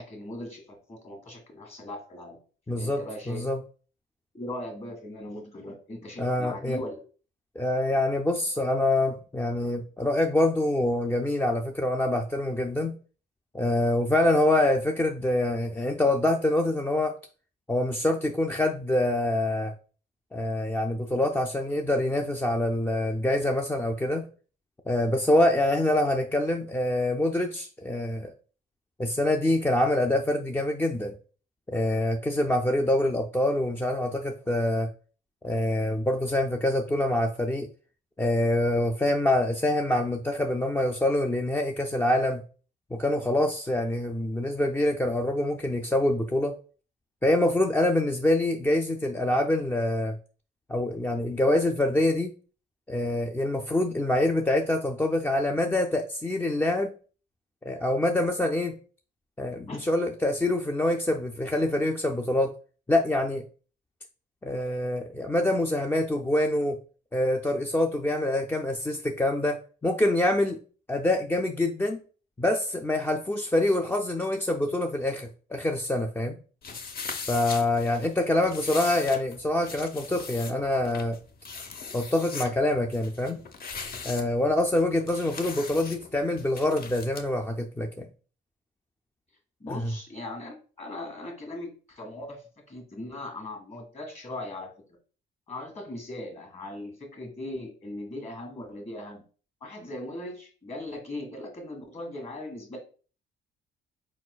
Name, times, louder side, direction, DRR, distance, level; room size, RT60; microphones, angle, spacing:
voice 1, 0.0-2.4 2.8-3.5 4.3-7.0 59.7-59.8 89.6-94.7 95.5-99.2 99.6-102.8, left 1 dB, 35° left, 3 dB, 1.9 m, -39 dB
voice 2, 2.7-3.0 3.3-3.6 6.2-6.8 7.6-12.9 13.5-17.1 17.7-19.7 20.3-24.2 24.9-28.3 29.0-31.1 31.7-34.9 35.4-37.7 38.2-42.4 42.9-46.6 47.2-50.2 50.7-52.3 52.9-56.9 57.6-58.8 59.4-62.5 62.9-63.4 64.4-66.8 67.1-70.6 70.9-72.0 72.4-76.4 77.3-81.2 81.9-83.4 84.0-88.1 89.7-89.9, left 1 dB, 10° left, 4 dB, 0.3 m, -25 dB
sound 1, 76.6-87.2, left 5 dB, 50° left, 0.7 m, -40 dB
4.3 x 4.1 x 2.2 m, 0.38 s
cardioid pair, 90°, 20 cm